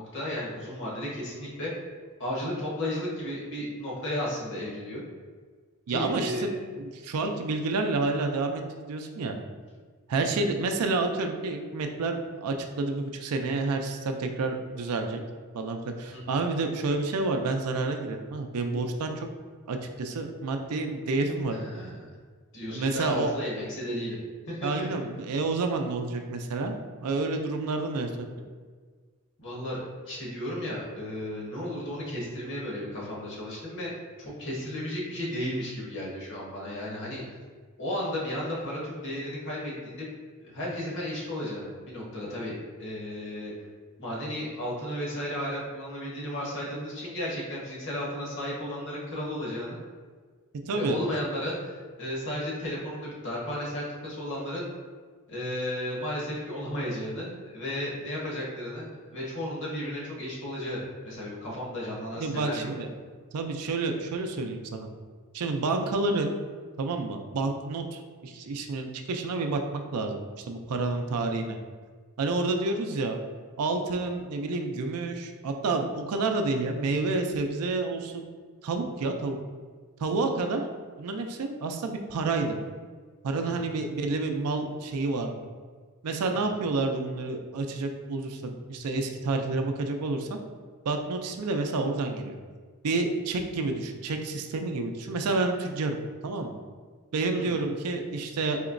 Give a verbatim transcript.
nokta. Yani uzun vadede kesinlikle avcılık toplayıcılık gibi bir noktaya aslında evriliyor. Ya Ki ama işte e, şu anki bilgilerle hala devam ettik diyorsun ya. Her şeyde mesela atıyorum ki hükümetler açıkladı bir buçuk seneye her sistem tekrar düzelecek falan filan. hı hı, Abi bir de şöyle bir şey var, ben zarara girerim ha. Benim borçtan çok açıkçası maddi değerim var. ha, diyorsun ben Mesela o, fazla endekse de değilim. aynen, e o zaman ne olacak mesela? Ay, öyle durumlarda ne olacak? Valla işte diyorum ya e, ne olurdu onu kestirmeye böyle bir kafamda çalıştım ve çok kestirilebilecek bir şey değilmiş gibi geldi şu an bana. Yani hani o anda bir anda para tüm değerini kaybettiğinde herkesin ben eşit olacağını bir noktada tabii e, madeni altını vesaire hala kullanılabildiğini varsaydığımız için gerçekten fiziksel altına sahip olanların kralı olacağını E ve tabii. olmayanlara e, sadece telefonunda bir darphane sertifikası olanların e, maalesef ki olamayacağını ve ne yapacaklarını ve çoğunun da birbirine çok eşit olacağı mesela benim kafamda canlanan E bak senaryo. şimdi. Tabii şöyle şöyle söyleyeyim sana. Şimdi bankaların, tamam mı, banknot is- isminin çıkışına bir bakmak lazım. İşte bu paranın tarihine. Hani orada diyoruz ya, altın, ne bileyim, gümüş, hatta o kadar da değil ya, meyve sebze olsun, tavuk, ya tavuk. Tavuğa kadar bunların hepsi aslında bir paraydı. Paranın hani bir belli bir mal şeyi vardı. Mesela ne yapıyorlardı bunları açacak olursan, işte eski tarihlere bakacak olursan, banknot ismi de mesela oradan geliyor. Bir çek gibi düşün, çek sistemi gibi düşün. Mesela ben tüccarım, tamam mı? Benim diyorum ki işte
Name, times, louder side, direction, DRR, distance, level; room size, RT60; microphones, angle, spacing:
voice 1, 0.0-1.7 2.2-5.0 5.9-6.6 10.3-10.4 16.1-16.2 21.5-22.1 22.5-24.2 24.5-24.9 29.4-33.9 34.2-37.2 37.8-40.1 40.4-43.5 44.0-49.8 50.7-54.7 55.3-62.8 71.1-71.2 83.4-83.8 97.3-97.6, left 1 dB, 55° left, -5 dB, 1.1 m, -34 dB
voice 2, 5.9-8.6 8.9-9.4 10.1-15.2 15.5-19.3 19.7-21.6 22.7-23.3 24.6-26.8 27.0-28.3 50.7-51.0 62.2-62.9 63.3-64.9 65.3-66.3 66.8-69.6 69.9-71.6 72.2-73.2 73.6-78.3 78.6-79.4 80.0-80.6 81.0-82.6 83.2-85.4 86.0-90.4 90.9-92.4 92.8-96.0 96.2-96.6 97.1-98.6, right 3 dB, 80° right, 4 dB, 0.4 m, -29 dB
4.2 x 2.9 x 2.5 m, 1.6 s
head